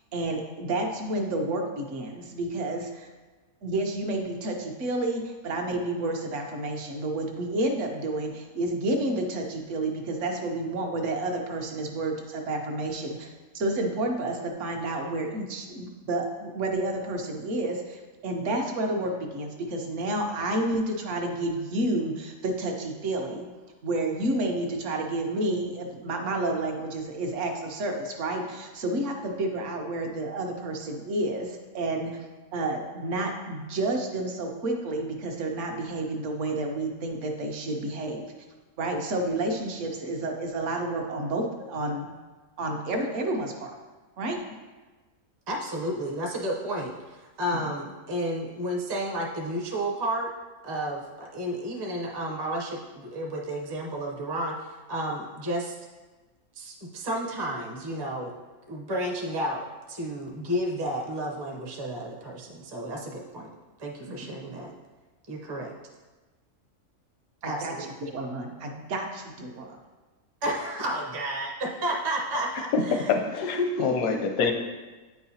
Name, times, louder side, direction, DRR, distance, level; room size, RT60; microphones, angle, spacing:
voice 1, 0.1-3.1 3.6-13.3 13.5-23.5 23.8-32.2 32.5-38.3 38.8-42.1 42.6-43.7 44.2-44.4 67.4-67.7 68.0-69.8, right 2 dB, 60° right, 2 dB, 1.1 m, -30 dB
voice 2, 45.5-50.3 50.6-55.7 56.6-58.3 58.7-63.5 63.8-64.7 65.3-65.7 67.4-67.9 70.4-73.1 73.6-74.2, equal, 25° right, -1 dB, 0.5 m, -32 dB
voice 3, 73.1-73.6 73.8-74.5, left 5 dB, 85° left, 4 dB, 1.1 m, -25 dB
8.7 x 4.7 x 2.8 m, 1.2 s
omnidirectional pair, 1.5 m